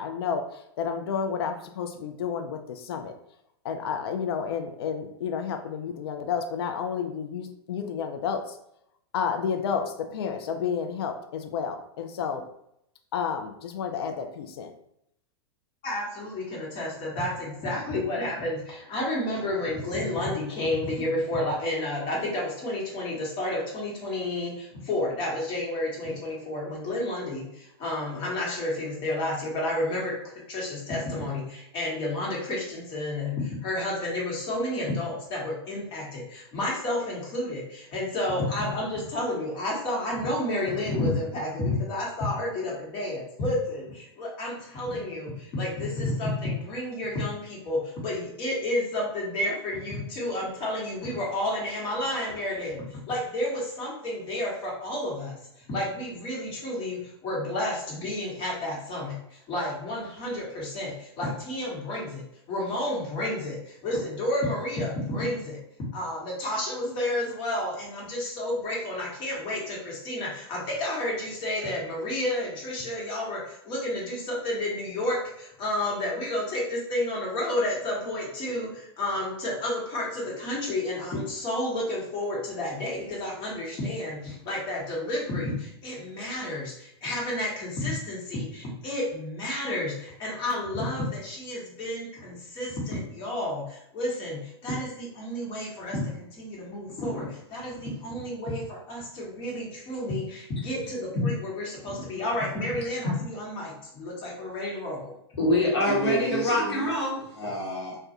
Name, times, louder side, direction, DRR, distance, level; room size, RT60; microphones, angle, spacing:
voice 1, 0.0-3.1 3.6-8.6 9.1-12.5 13.1-14.7, left 6 dB, 65° left, 7 dB, 0.4 m, -31 dB
voice 2, 15.8-30.1 30.5-55.3 55.7-62.2 62.5-65.6 65.9-105.1, left 1 dB, 40° left, -3 dB, 1.0 m, -31 dB
voice 3, 105.4-108.0, left 1 dB, 85° left, -3 dB, 1.0 m, -25 dB
2.3 x 2.2 x 2.7 m, 0.77 s
hypercardioid pair, 105°, 14 cm